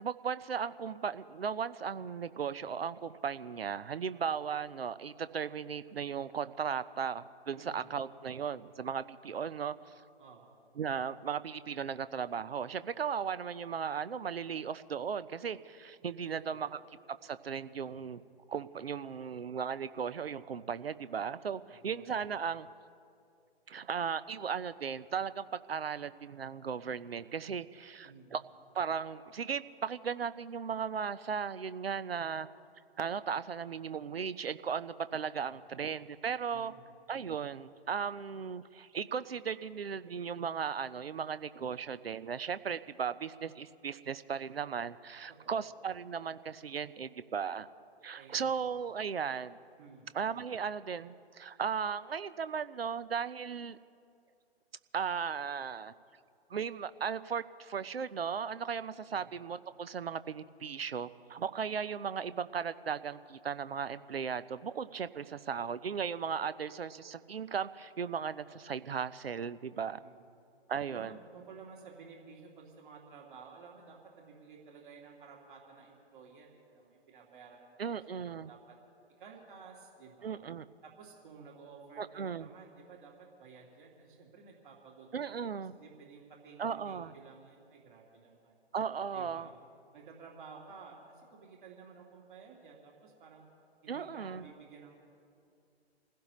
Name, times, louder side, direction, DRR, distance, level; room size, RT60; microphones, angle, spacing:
voice 1, 0.0-9.7 10.8-16.7 17.2-18.2 18.5-22.7 23.7-28.4 28.7-32.5 33.0-36.7 37.1-47.7 48.0-49.6 50.1-53.8 54.9-55.9 56.5-70.0 70.7-71.1 77.8-78.5 80.2-80.7 82.0-82.5 85.1-85.7 86.6-87.1 88.7-89.5 93.9-94.5, right 7 dB, 65° right, 14 dB, 0.6 m, -36 dB
voice 2, 7.5-8.0 10.2-10.5 16.3-16.8 21.8-22.0 22.4-22.6 28.0-28.4 35.4-35.8 36.5-36.9 45.3-45.7 48.1-48.6 49.8-50.1 59.1-59.3 70.0-70.2 70.9-78.0 78.2-78.8 79.2-80.3 80.8-88.6 89.1-89.5 89.9-93.5 93.8-95.0, right 5 dB, 50° right, -1 dB, 2.8 m, -54 dB
26.5 x 16.0 x 3.1 m, 2.5 s
figure-of-eight pair, 125°, 32 cm